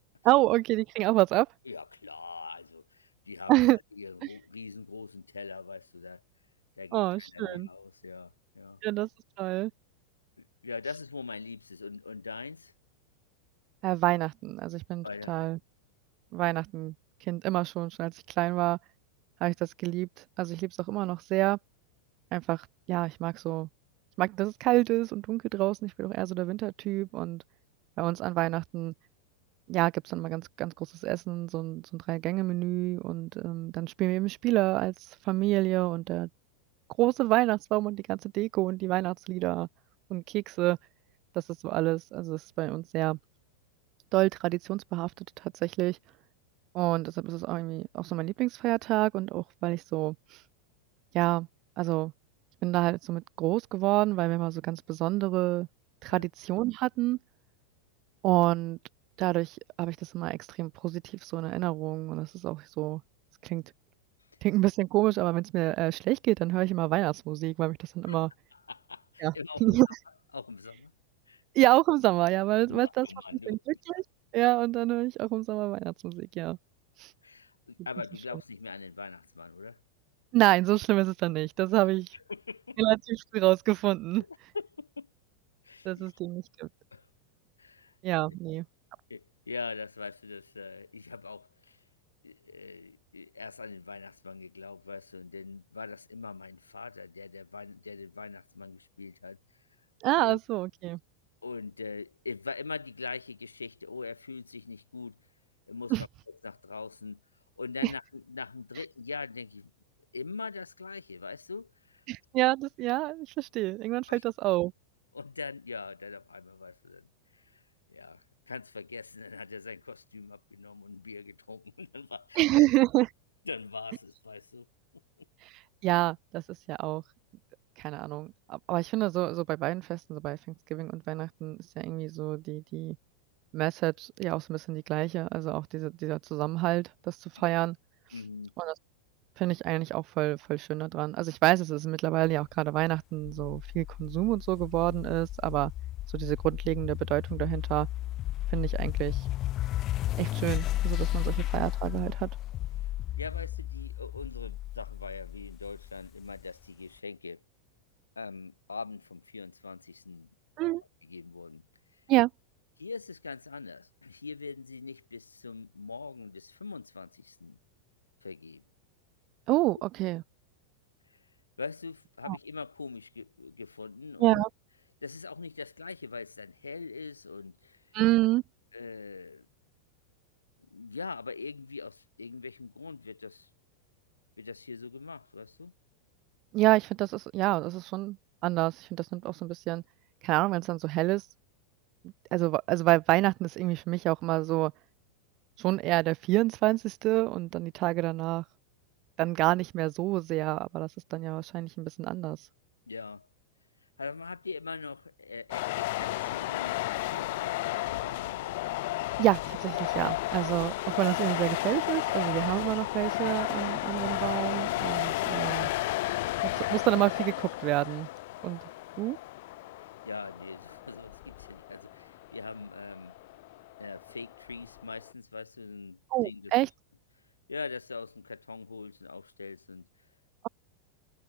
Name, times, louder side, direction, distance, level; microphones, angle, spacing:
voice 1, 0.2-1.5 3.5-3.8 6.9-7.7 8.8-9.1 9.4-9.7 13.8-15.6 16.3-16.9 17.3-18.8 19.4-20.1 20.4-21.6 22.3-23.7 24.2-27.4 28.0-28.9 29.7-34.9 35.3-36.3 37.0-39.7 40.1-40.8 41.3-43.2 44.1-46.0 46.7-50.1 51.1-51.5 51.8-52.1 52.6-55.7 56.0-57.2 58.2-58.8 59.2-63.0 63.4-63.6 64.4-68.3 69.2-69.3 69.6-69.9 71.5-73.1 73.5-74.0 74.3-76.6 77.0-77.1 78.3-78.4 80.3-82.1 82.8-84.2 85.8-86.7 88.0-88.6 100.0-101.0 105.9-106.0 107.8-107.9 112.1-114.7 122.4-123.1 125.8-126.4 126.7-127.0 127.8-130.4 130.7-133.0 133.5-137.8 138.6-138.7 139.4-145.7 146.1-147.9 148.5-149.2 150.2-152.3 160.6-160.8 162.1-162.3 169.5-170.2 172.2-172.4 174.2-174.5 177.9-178.4 186.5-188.2 188.4-189.8 190.2-191.2 192.3-194.7 195.6-198.4 199.2-202.4 209.2-215.7 216.4-218.1 218.4-218.6 219.0-219.2 226.1-226.7, right 19 dB, 40° right, 1.0 m, -28 dB
voice 2, 1.7-3.6 3.9-6.2 6.8-8.8 10.4-12.7 15.0-15.5 56.1-56.3 68.1-68.2 68.5-69.9 70.3-70.9 71.3-71.4 72.6-73.6 77.2-79.8 81.8-81.9 82.3-82.8 84.5-85.1 85.6-86.1 86.9-87.1 87.6-87.9 89.1-91.8 92.2-99.4 100.2-100.4 101.4-105.2 105.7-107.2 107.6-109.7 110.1-112.0 114.1-114.2 115.1-117.6 117.9-122.7 123.5-124.7 138.1-138.5 153.1-157.4 158.2-160.3 161.0-161.6 162.8-167.6 168.2-168.6 171.6-174.4 175.0-177.8 178.7-179.5 180.7-183.5 184.4-185.7 202.9-203.3 204.0-206.8 207.1-208.6 219.8-223.1 223.8-226.5 227.5-229.9, left 4 dB, 75° left, 3.8 m, -42 dB
sound 1, 143.2-156.4, left 14 dB, 35° left, 0.4 m, -34 dB
sound 2, 205.5-225.1, left 18 dB, 50° left, 0.9 m, -33 dB
figure-of-eight pair, 90°, 0 cm